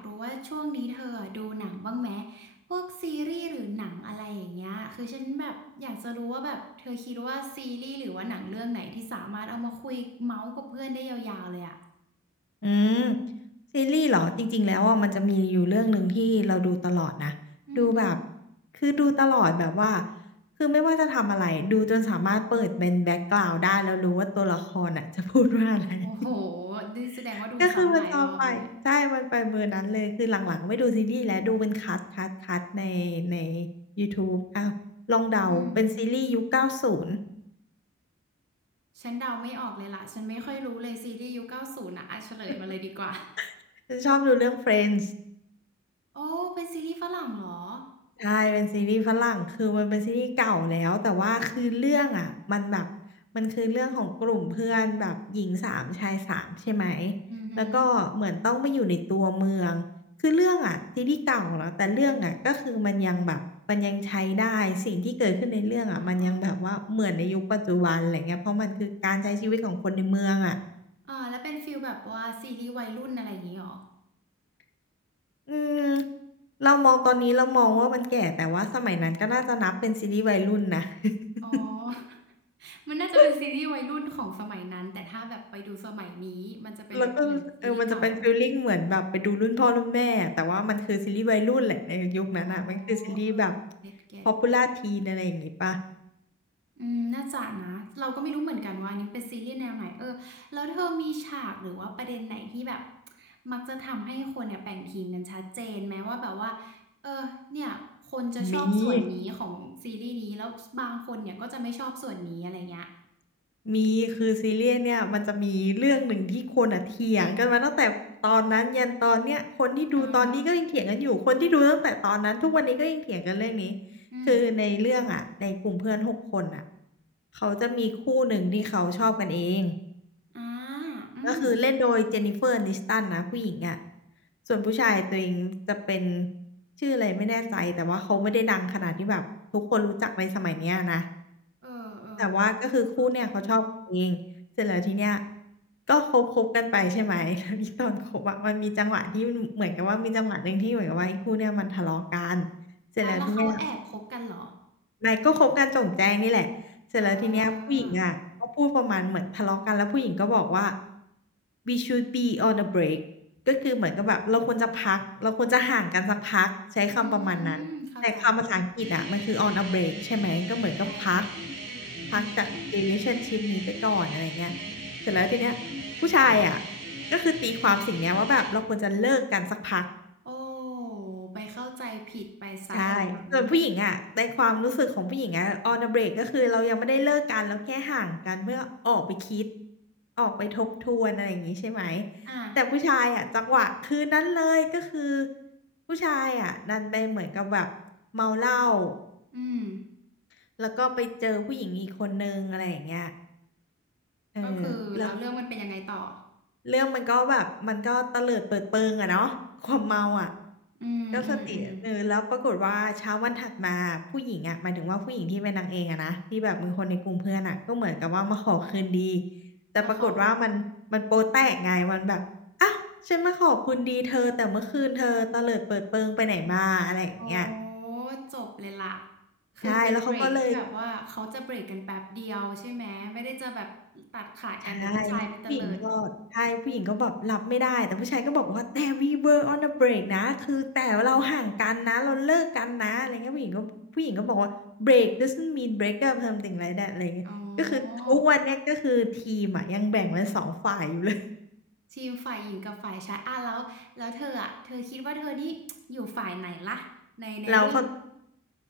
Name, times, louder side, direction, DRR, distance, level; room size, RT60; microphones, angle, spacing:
voice 1, 0.0-11.8 17.7-18.1 26.0-28.7 35.4-35.9 39.0-43.3 46.1-47.8 57.3-57.9 65.9-66.4 71.1-73.8 81.4-82.2 82.6-88.3 92.4-93.6 94.1-94.3 96.8-102.9 103.2-112.9 120.0-120.4 124.1-124.4 130.3-131.6 141.6-142.4 143.0-143.3 153.0-154.6 157.0-158.0 166.9-168.3 170.8-171.2 172.1-172.4 180.3-183.5 192.3-192.6 199.3-199.8 204.4-206.2 210.8-211.8 219.8-220.2 227.2-229.1 229.6-235.8 247.2-248.2 251.9-255.6 255.9-256.9 257.2-257.8, right 1 dB, 55° right, 5 dB, 1.0 m, -35 dB
voice 2, 12.6-13.2 13.7-17.3 17.7-18.2 18.8-20.0 20.6-26.1 27.3-33.7 34.0-34.7 35.1-37.2 43.4-43.5 43.9-45.1 48.2-52.9 53.3-57.1 57.6-59.8 60.2-63.4 63.7-70.6 75.5-76.0 76.6-81.1 83.1-83.3 86.9-93.5 94.2-95.8 108.4-109.0 113.7-117.9 118.2-123.8 124.3-126.6 127.3-129.7 131.2-133.8 134.5-136.3 136.8-139.2 139.5-141.0 142.2-144.2 144.6-145.2 145.9-152.5 153.0-153.6 155.0-156.5 156.9-160.7 161.7-163.0 163.5-166.5 166.8-167.6 168.0-171.3 172.1-172.5 172.7-174.5 175.1-175.6 176.0-176.6 177.1-179.9 182.7-189.5 190.2-192.0 192.6-195.3 195.9-197.7 198.1-198.9 200.6-203.1 204.3-205.1 206.6-209.3 209.6-210.3 211.1-219.2 219.7-220.6 220.9-222.2 222.6-227.5 229.6-230.5 234.6-235.2 235.5-243.7 244.0-244.5 244.8-247.2 247.6-251.2 257.5-257.8, left 3 dB, 60° left, 10 dB, 0.7 m, -25 dB
sound 1, 168.8-178.6, right 2 dB, 85° right, 4.7 m, -38 dB
17.0 x 9.5 x 2.7 m, 0.75 s
head